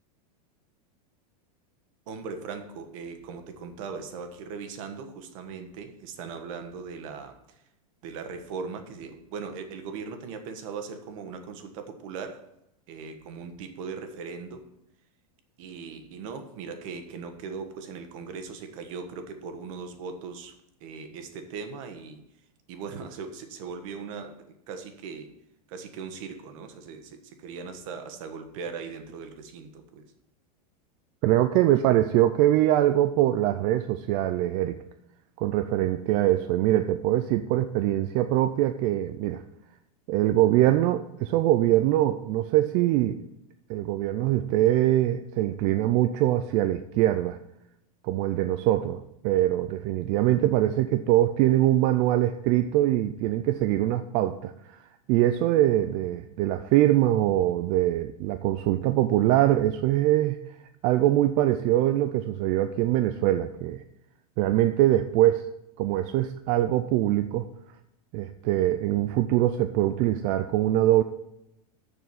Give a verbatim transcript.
Hombre, Franco, eh, como te contaba, estaba aquí revisando, justamente están hablando de la, de la reforma que, se- bueno, el, el gobierno tenía pensado hacer como una consulta popular, eh, como un tipo de referendo, y, y no, mira que, que no quedó, pues en el Congreso se cayó, creo que por uno o dos votos, eh, este tema, y, y bueno, se, se- se volvió una, casi que, casi que un circo, ¿no? O sea, se, se- se querían hasta, hasta golpear ahí dentro del recinto, pues. Creo que me pareció que vi algo por las redes sociales, Eric, con referente a eso. Y mire, te puedo decir por experiencia propia que, mira, el gobierno, esos gobiernos, no sé si el gobierno de ustedes se inclina mucho hacia la izquierda, como el de nosotros, pero definitivamente parece que todos tienen un manual escrito y tienen que seguir unas pautas. Y eso de, de- de la firma o de la consulta popular, eso es algo muy parecido a lo que sucedió aquí en Venezuela, que realmente después, como eso es algo público, este, en un futuro se puede utilizar con una doble.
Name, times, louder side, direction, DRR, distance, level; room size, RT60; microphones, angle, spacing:
voice 1, 2.1-7.6 8.0-12.4 12.9-14.6 15.6-22.2 22.7-24.4 24.7-25.3 25.7-30.0, right 5 dB, 55° right, 7 dB, 1.4 m, -39 dB
voice 2, 31.2-34.8 35.4-39.4 40.1-43.2 43.7-47.4 48.0-54.8 55.1-60.4 60.8-63.8 64.4-65.4 65.8-67.5 68.1-71.0, right 14 dB, 40° right, 9 dB, 0.4 m, -23 dB
6.9 x 6.2 x 7.2 m, 0.84 s
supercardioid pair, 150°, 20 cm